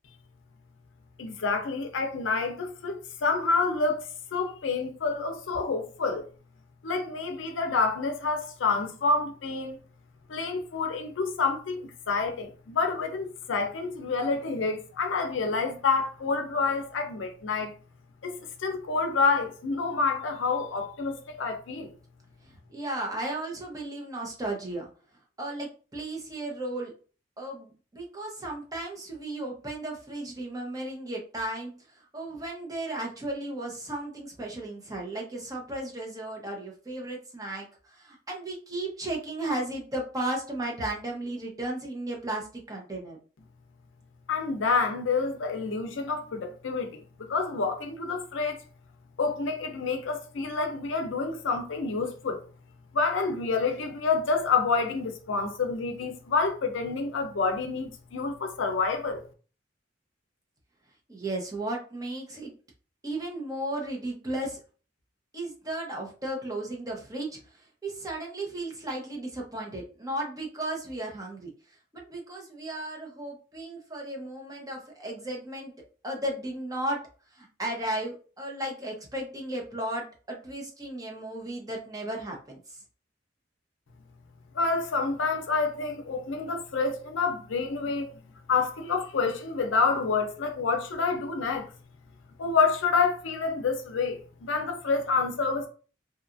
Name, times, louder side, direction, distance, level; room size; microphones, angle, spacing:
voice 1, 1.2-4.0 4.3-6.3 6.8-9.8 10.3-17.7 18.2-21.9 44.3-48.6 49.2-52.4 52.9-59.2 84.5-88.1 88.5-91.7 92.4-95.7, left 4 dB, 75° left, 0.5 m, -28 dB
voice 2, 22.7-24.9 25.4-26.9 27.4-31.7 32.1-43.2 61.1-62.5 63.0-64.6 65.3-67.4 67.8-71.5 71.9-75.7 76.0-77.0 77.4-82.8, right 1 dB, 20° right, 0.7 m, -35 dB
2.8 x 2.3 x 2.5 m
head